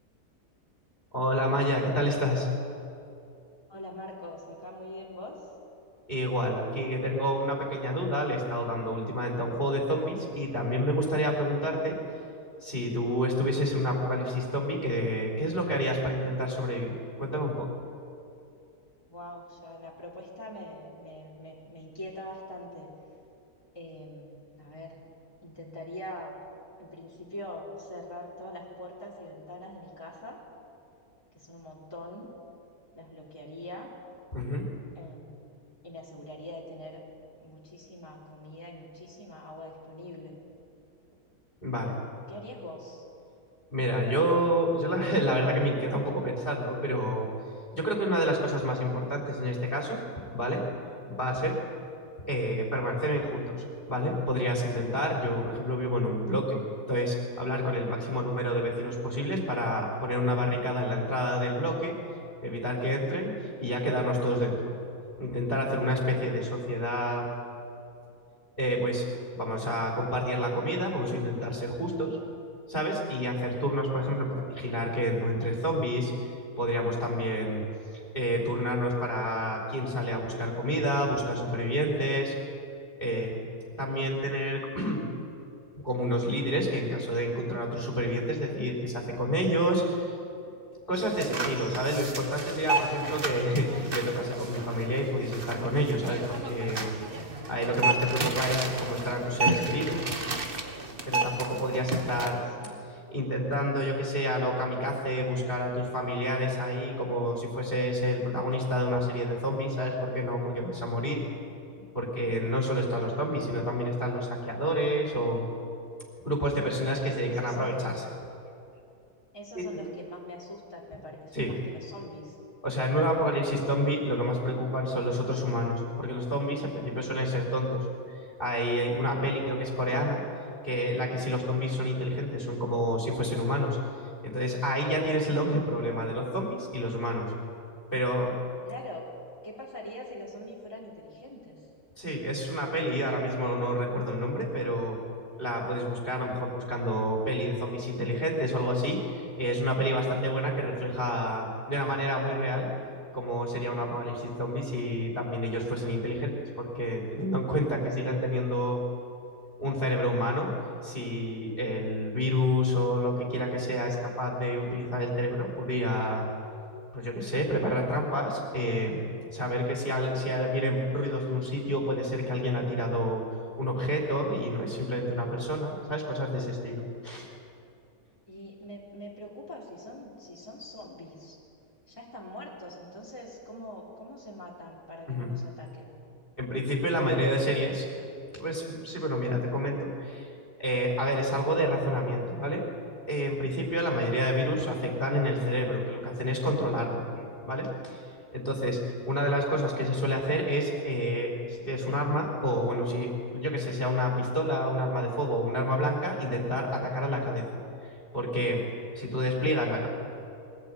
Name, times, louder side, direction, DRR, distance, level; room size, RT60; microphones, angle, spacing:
voice 1, 1.1-2.5 6.1-12.0 12.6-17.7 34.3-34.6 41.6-41.9 43.7-47.3 47.7-50.0 50.3-50.6 51.1-51.6 52.3-53.6 53.9-56.6 56.9-61.9 62.4-63.3 63.6-64.7 65.2-67.3 68.6-69.0 69.3-72.2 72.7-76.1 76.6-77.6 78.1-82.3 83.0-83.4 83.8-85.1 85.8-90.1 90.9-96.9 97.5-100.0 101.1-102.4 103.1-111.2 111.9-115.5 116.2-118.0 119.5-119.9 121.3-121.5 122.6-127.8 128.4-130.2 130.6-133.8 134.2-137.3 137.9-138.3 142.0-145.0 145.4-152.7 153.1-158.8 159.6-160.5 160.8-166.3 166.9-169.0 169.3-173.2 173.6-177.3 185.1-185.3 186.4-187.8 188.3-192.6 193.1-197.0 197.4-198.0 198.3-207.4 208.1-208.6 208.9-209.9, equal, 35° left, 0 dB, 4.0 m, -29 dB
voice 2, 3.7-5.4 19.1-22.9 23.8-25.0 25.4-26.4 26.8-30.4 31.3-32.3 32.9-33.9 35.0-35.4 35.8-37.0 37.4-40.4 41.8-43.0 102.1-102.3 102.6-102.7 112.9-113.1 117.2-118.1 119.3-122.4 138.6-139.0 139.4-141.7 178.3-181.4 181.9-186.0 187.1-187.8, left 1 dB, 15° left, -5 dB, 3.5 m, -43 dB
sound 1, 90.9-102.3, right 3 dB, 40° right, 1.8 m, -32 dB
23.0 x 17.0 x 9.5 m, 2.7 s
omnidirectional pair, 1.5 m